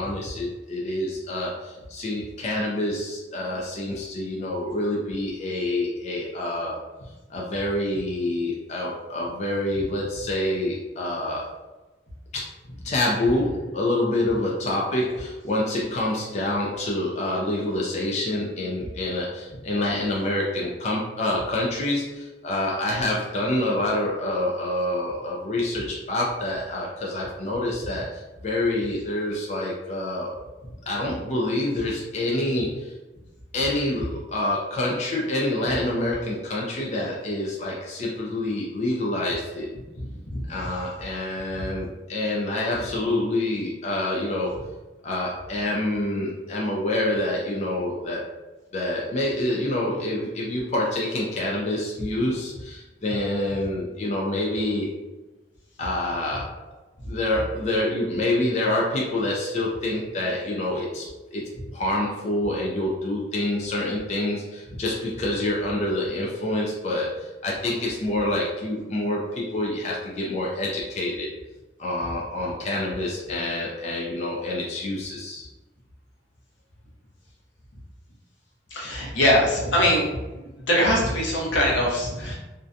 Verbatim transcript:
honest, it, it is. Uh, see, cannabis uh, seems to, you know, really be a a uh, a very a, a very, let's say, uh, taboo, a little bit of a topic once it comes down to uh, legalization in in a, in Latin American com- uh, countries. Uh, I have done a lot of, uh, uh, of research about that because I've noticed that very there's like uh, I don't believe there's any any uh, country, any Latin American country that is like simply legalized it, uh, and and I absolutely uh, you know uh, am am aware that you know that that may, you know if, if you partake in cannabis use, then you know maybe uh, there there maybe there are people that still think that you know it's it's harmful and you'll do things certain things just because you're under the influence, but I think it's more like you more people you have to get more educated uh, on cannabis and and you know and its uses. Yes, I mean, there has to be some kind of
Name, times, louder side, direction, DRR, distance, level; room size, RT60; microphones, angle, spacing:
voice 1, 0.0-6.8 7.3-11.5 12.3-12.5 12.8-30.3 30.9-32.9 33.5-39.7 40.5-44.7 45.0-48.2 48.7-54.9 55.8-56.7 57.1-61.0 61.3-71.3 71.8-75.4, left 1 dB, 35° left, -3 dB, 0.3 m, -27 dB
voice 2, 78.7-80.1 80.4-82.4, left 1 dB, 85° left, -3 dB, 0.8 m, -22 dB
2.5 x 2.1 x 2.5 m, 1.1 s
head